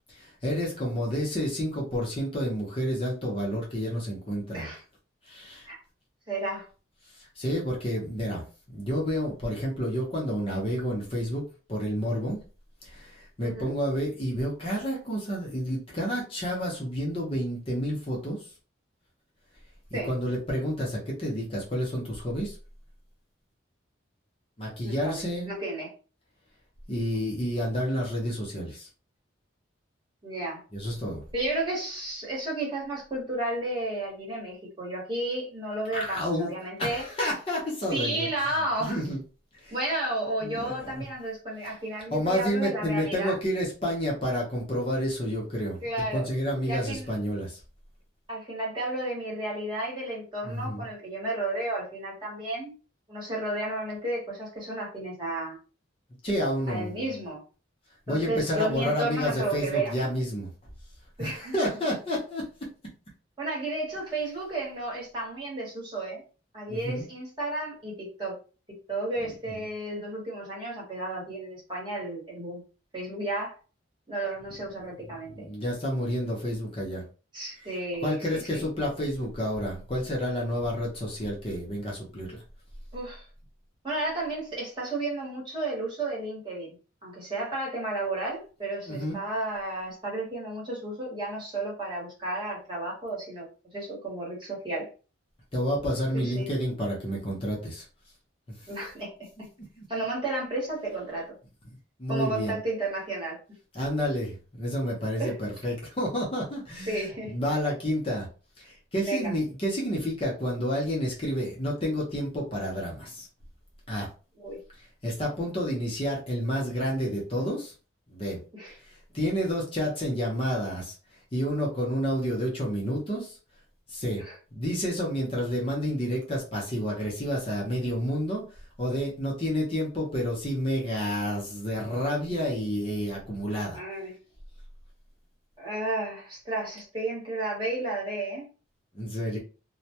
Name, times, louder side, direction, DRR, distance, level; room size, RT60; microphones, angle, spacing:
voice 1, 0.1-4.7 5.3-5.7 7.1-8.4 8.7-11.4 11.7-12.4 12.8-18.4 19.9-22.6 24.6-25.5 26.9-28.9 30.7-31.2 35.9-36.5 36.8-38.3 38.8-39.2 39.5-39.7 40.4-41.0 41.6-41.8 42.1-47.6 50.4-50.9 56.2-57.0 58.1-60.5 61.2-62.5 66.7-67.1 69.2-69.3 75.3-77.0 78.0-82.4 88.9-89.2 95.5-97.8 99.8-99.9 102.0-102.6 103.7-108.3 108.6-113.3 113.9-114.1 115.0-117.7 118.1-118.4 118.8-121.0 121.3-123.4 123.9-124.2 124.5-128.4 128.8-133.8 138.9-139.4, equal, 30° left, -3 dB, 0.6 m, -30 dB
voice 2, 6.3-6.7 13.4-13.7 19.9-20.1 24.8-25.9 30.2-30.6 31.3-37.1 37.9-39.1 39.7-43.4 45.8-46.3 46.7-47.2 48.3-52.7 53.1-55.6 56.7-57.4 58.1-59.9 61.2-61.5 63.4-66.2 66.5-68.4 68.9-72.6 72.9-73.5 74.1-75.5 77.3-78.6 82.9-83.3 83.8-86.7 87.0-93.4 93.7-94.9 96.1-96.5 98.7-99.3 99.9-101.3 102.1-103.4 105.2-105.4 106.9-107.5 109.0-109.3 114.4-114.6 118.5-118.8 124.2-124.3 133.7-134.1 135.6-138.5, right 2 dB, 25° right, -4 dB, 1.0 m, -32 dB
2.1 x 2.1 x 2.7 m, 0.35 s
head